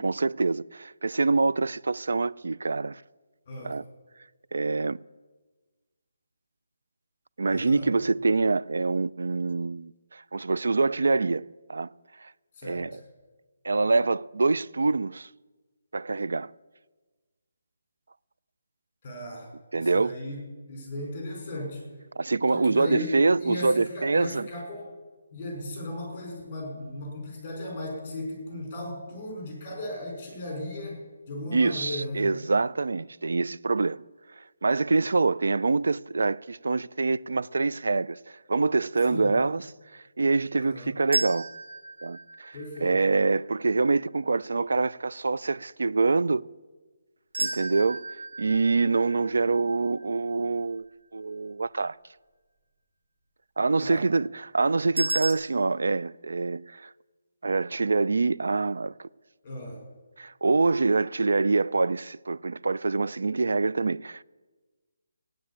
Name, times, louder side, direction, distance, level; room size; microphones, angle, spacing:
voice 1, 0.0-3.0 3.6-3.8 4.5-5.0 7.4-11.9 12.2-12.3 12.6-13.0 13.6-15.3 15.9-16.5 19.7-20.2 22.2-24.5 31.5-34.0 34.4-39.7 39.9-41.5 42.0-46.5 47.4-50.9 51.1-52.0 53.6-56.9 57.4-59.1 60.2-64.2, right 3 dB, 85° right, 0.4 m, -25 dB
voice 2, 3.5-3.8 7.5-7.9 12.5-12.9 19.0-19.5 19.7-21.8 22.5-24.9 25.3-32.3 39.1-39.3 40.5-40.9 42.5-43.0 53.8-54.0 59.4-59.8, left 1 dB, 20° left, 5.0 m, -36 dB
sound 1, 41.1-43.2 47.3-50.5 55.0-55.3, right 2 dB, 70° right, 6.8 m, -34 dB
16.0 x 9.4 x 8.7 m
hypercardioid pair, 175°, 0 cm